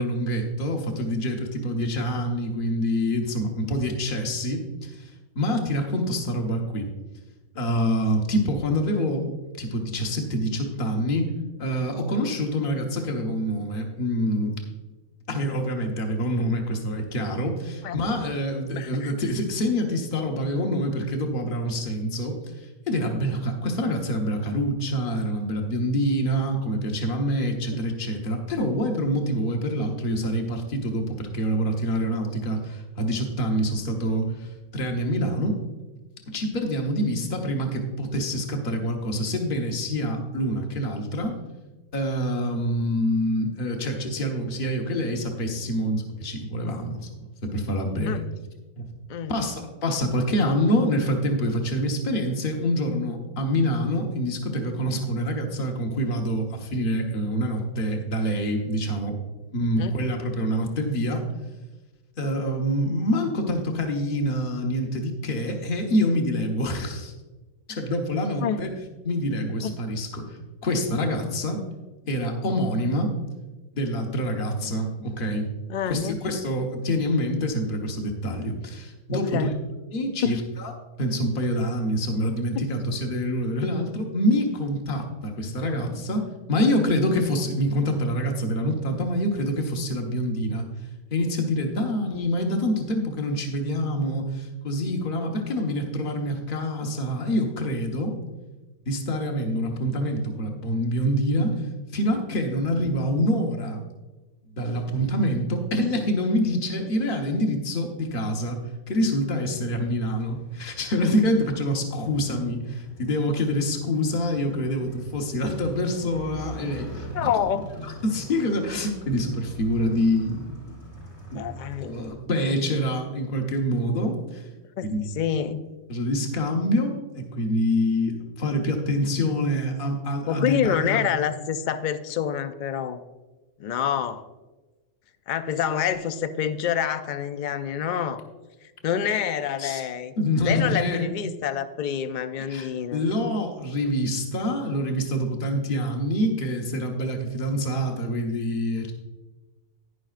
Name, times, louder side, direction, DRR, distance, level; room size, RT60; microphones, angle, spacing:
voice 1, 0.0-5.1 5.3-6.9 7.6-9.3 9.6-11.3 11.6-14.5 15.3-34.5 34.7-35.6 36.3-41.4 41.9-47.0 47.4-48.2 48.8-48.9 49.3-59.2 59.5-61.3 62.2-67.1 67.7-68.7 69.0-70.4 70.6-71.6 72.0-73.1 73.7-75.5 75.9-79.5 79.9-80.7 81.0-90.7 91.1-98.2 98.9-101.6 101.9-103.8 104.6-108.6 108.9-117.3 117.8-120.8 121.3-121.5 121.8-124.4 124.8-125.1 125.9-131.1 139.6-139.8 140.2-141.1 142.5-148.9, equal, 40° left, 2 dB, 1.3 m, -26 dB
voice 2, 18.7-19.1 23.0-23.1 27.7-27.8 48.1-48.2 49.1-49.3 59.6-60.0 68.4-68.6 69.6-69.7 75.7-76.2 79.1-79.5 80.2-80.4 82.5-82.6 117.1-117.7 121.3-122.0 124.8-125.6 130.3-133.0 133.6-134.2 135.3-138.2 138.8-140.1 140.4-143.1, left 8 dB, 85° left, 11 dB, 0.4 m, -27 dB
Motorcycle, 109.5-122.1, equal, 60° left, 2.4 m, -43 dB
11.0 x 10.0 x 2.5 m, 1.2 s
omnidirectional pair, 1.4 m